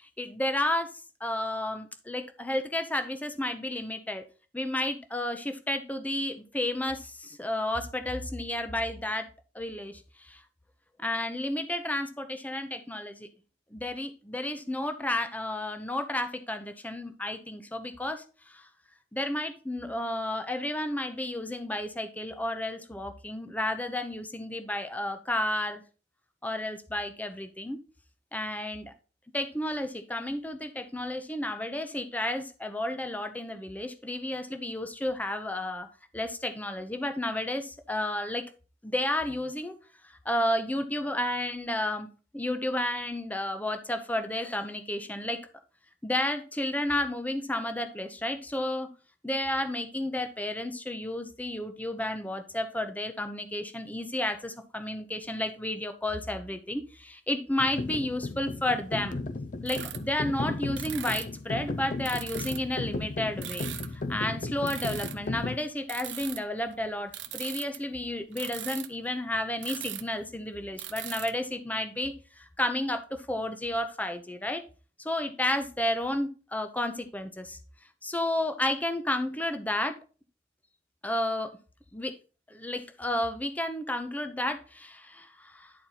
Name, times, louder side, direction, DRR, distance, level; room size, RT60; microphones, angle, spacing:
voice 1, 0.2-0.9 1.2-4.2 4.5-9.3 9.5-10.4 11.0-13.3 13.7-18.6 19.1-25.8 26.4-27.8 28.3-28.9 29.3-35.9 36.1-38.4 38.8-39.8 40.3-42.1 42.3-45.4 46.0-48.9 49.2-59.2 59.6-63.7 64.1-74.6 75.0-77.6 78.0-80.0 81.0-81.5 81.9-82.1 82.5-85.7, left 1 dB, 10° left, 8 dB, 0.7 m, -32 dB
sound 1, 57.6-65.6, left 2 dB, 45° left, 0.5 m, -35 dB
sound 2, 59.7-60.0 60.3-60.4 60.8-61.4 62.0-62.8 63.4-64.0 64.4-67.8 68.2-70.1 70.4-70.5 70.7-71.3, right 12 dB, 75° right, 0.8 m, -39 dB
10.5 x 4.3 x 4.0 m, 0.36 s
head